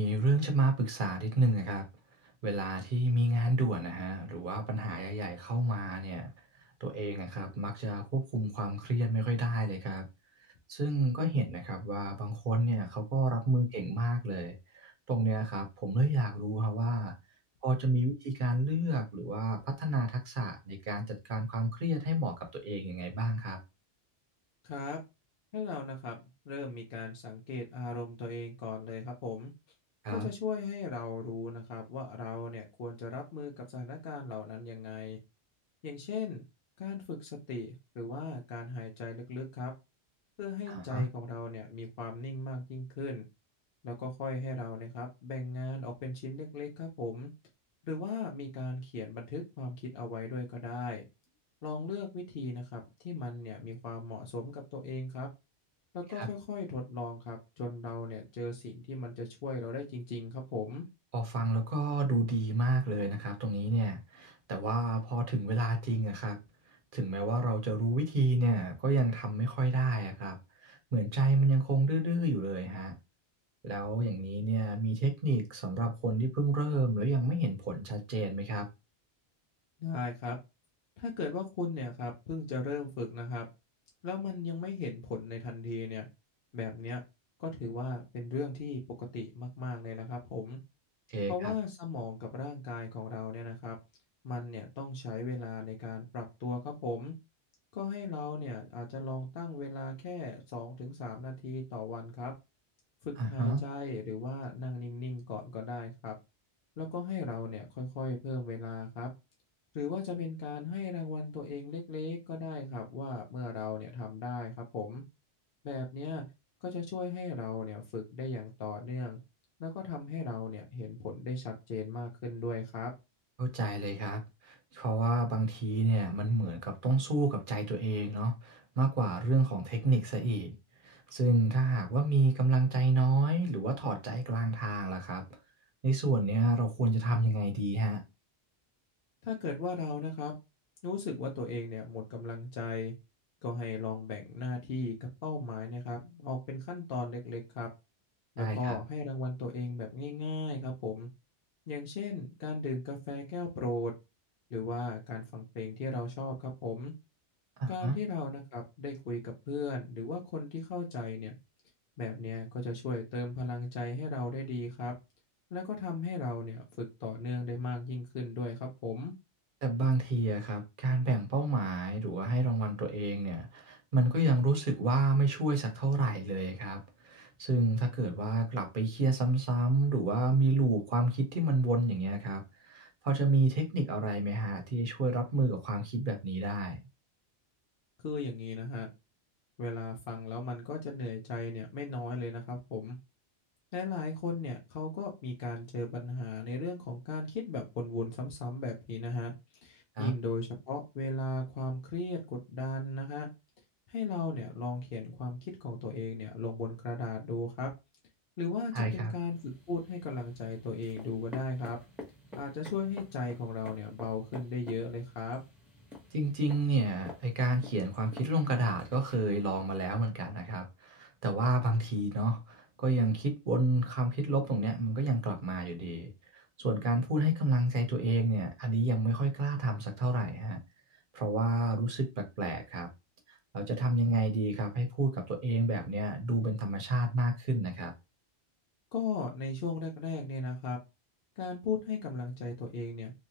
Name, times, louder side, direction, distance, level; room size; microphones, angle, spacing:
voice 1, 0.0-1.9 2.4-6.3 6.8-10.1 10.7-17.1 17.6-23.6 30.0-30.3 40.7-41.1 56.2-56.3 61.1-66.4 66.9-70.4 70.6-73.0 73.6-78.7 91.1-91.5 103.2-103.6 123.4-130.5 130.8-135.2 135.8-138.0 148.4-148.8 157.6-158.0 169.6-186.8 200.0-200.1 208.7-209.1 216.1-230.6 231.1-232.9 233.3-237.9, right 2 dB, 55° right, 0.8 m, -30 dB
voice 2, 24.6-25.0 25.5-29.5 30.1-35.2 35.8-36.4 36.8-39.7 40.4-43.3 43.8-47.3 47.8-51.0 51.6-55.3 55.9-60.8 79.8-80.4 81.0-83.5 84.0-86.1 86.5-87.0 87.4-88.8 89.1-90.6 91.3-93.8 94.2-97.1 97.7-102.3 103.0-106.2 106.8-109.1 109.7-115.0 115.6-116.2 116.6-119.2 119.6-122.9 139.2-140.3 140.8-142.9 143.4-147.7 148.4-151.1 151.7-153.9 154.5-156.9 157.7-161.3 162.0-164.9 165.5-169.1 188.0-188.9 189.6-193.0 193.7-199.3 199.6-203.3 203.9-207.7 208.4-211.8 212.3-215.4 238.9-240.8 241.4-243.1, left 3 dB, 60° left, 0.8 m, -37 dB
sound 1, 209.3-219.2, left 2 dB, ahead, 0.7 m, -50 dB
3.2 x 2.8 x 2.7 m
omnidirectional pair, 1.1 m